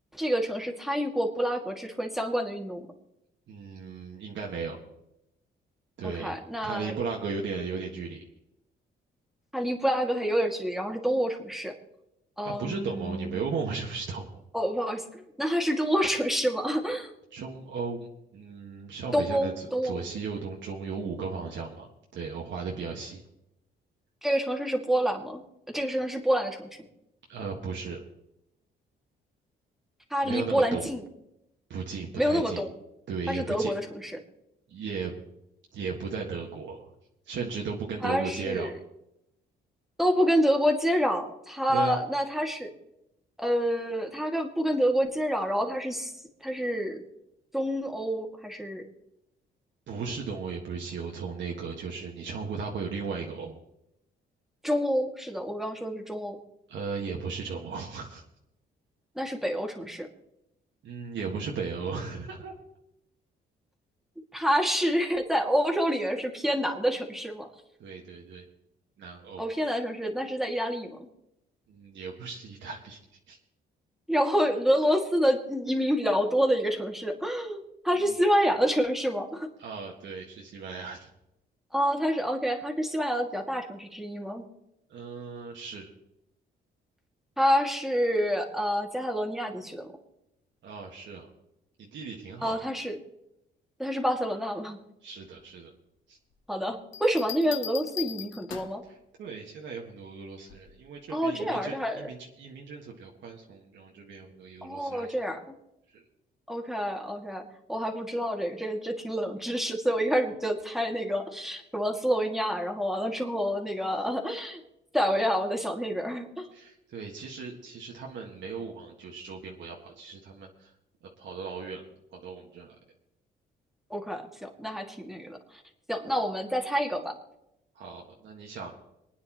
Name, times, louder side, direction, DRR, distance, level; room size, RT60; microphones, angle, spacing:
voice 1, 0.1-2.9 6.0-7.0 9.5-11.7 12.4-13.4 14.5-17.1 19.1-20.0 24.2-25.4 25.7-26.6 30.1-31.0 32.1-32.7 33.3-34.1 38.0-38.7 40.0-42.7 43.4-46.1 46.4-47.0 47.5-48.8 54.6-56.4 59.2-60.1 64.3-67.5 69.4-71.0 74.1-79.5 81.7-84.4 87.4-89.9 92.4-92.9 93.8-94.8 96.5-98.8 101.1-102.1 104.6-105.4 106.5-107.4 107.7-114.6 114.9-116.5 123.9-125.4 125.9-127.2, equal, ahead, 2 dB, 2.2 m, -28 dB
voice 2, 3.5-4.7 6.0-6.4 6.6-8.3 12.4-14.3 17.3-23.2 27.3-28.0 30.2-30.9 31.7-32.6 33.1-33.7 34.7-35.1 35.7-36.9 37.2-38.7 41.7-42.0 49.9-53.6 56.7-58.2 60.8-62.5 67.8-68.4 69.0-69.4 71.7-73.0 73.3-73.4 78.0-78.1 79.6-81.1 84.9-85.9 90.6-91.3 91.8-92.6 95.0-95.7 96.1-96.2 99.2-105.2 105.9-106.0 116.5-120.7 121.2-121.8 122.1-122.7 127.7-128.7, right 5 dB, 70° right, -1 dB, 1.7 m, -36 dB
sound 1, 96.9-98.9 100.5-100.8, left 11 dB, 80° left, 1.1 m, -39 dB
26.5 x 9.6 x 3.1 m, 0.85 s
cardioid pair, 90°, 20 cm